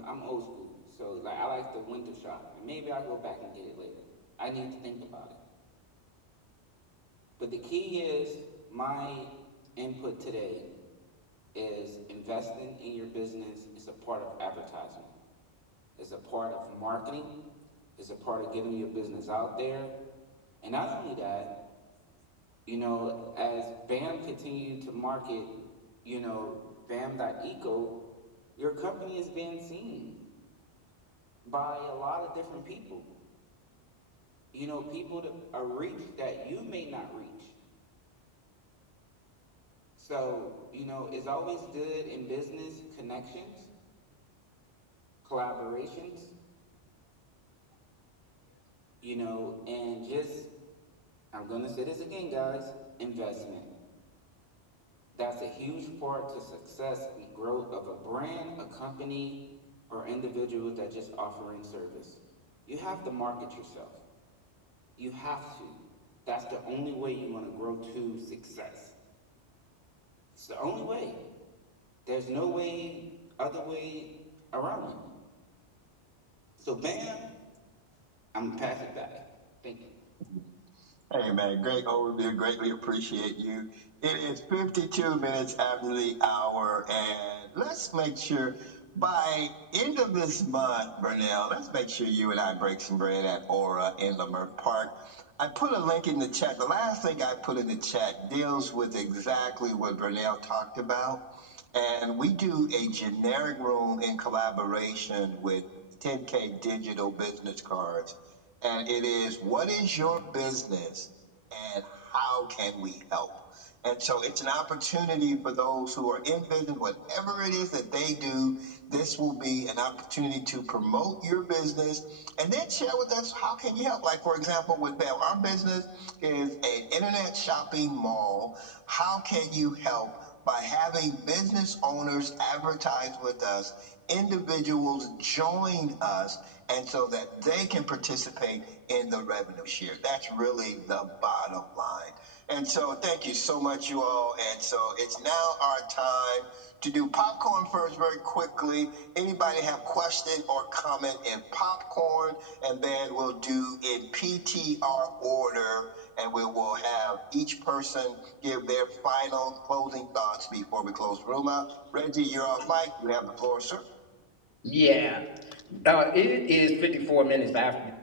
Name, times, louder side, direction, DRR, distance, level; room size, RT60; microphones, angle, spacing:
voice 1, 0.0-4.0 4.4-5.3 7.4-8.4 8.7-9.3 9.8-10.7 11.5-15.1 16.0-17.4 18.0-19.9 20.6-21.5 22.7-25.5 26.1-26.6 26.9-27.9 28.6-30.2 31.4-33.0 34.5-37.5 40.0-43.6 45.2-46.3 49.0-50.4 51.3-52.7 53.0-53.6 55.1-59.4 59.9-62.2 62.7-63.9 65.0-65.8 66.3-68.9 70.4-71.2 72.1-73.0 73.4-74.1 74.5-75.0 76.6-77.3 78.3-79.1 79.6-79.8, right 1 dB, 55° right, -2 dB, 5.7 m, -37 dB
voice 2, 81.1-105.6 106.0-108.1 108.6-111.1 111.5-161.7 161.9-163.8, right 5 dB, 75° right, 3 dB, 1.6 m, -30 dB
voice 3, 164.6-165.2 165.7-167.9, left 2 dB, 90° left, 5 dB, 2.9 m, -24 dB
30.0 x 29.5 x 5.4 m, 1.3 s
omnidirectional pair, 1.2 m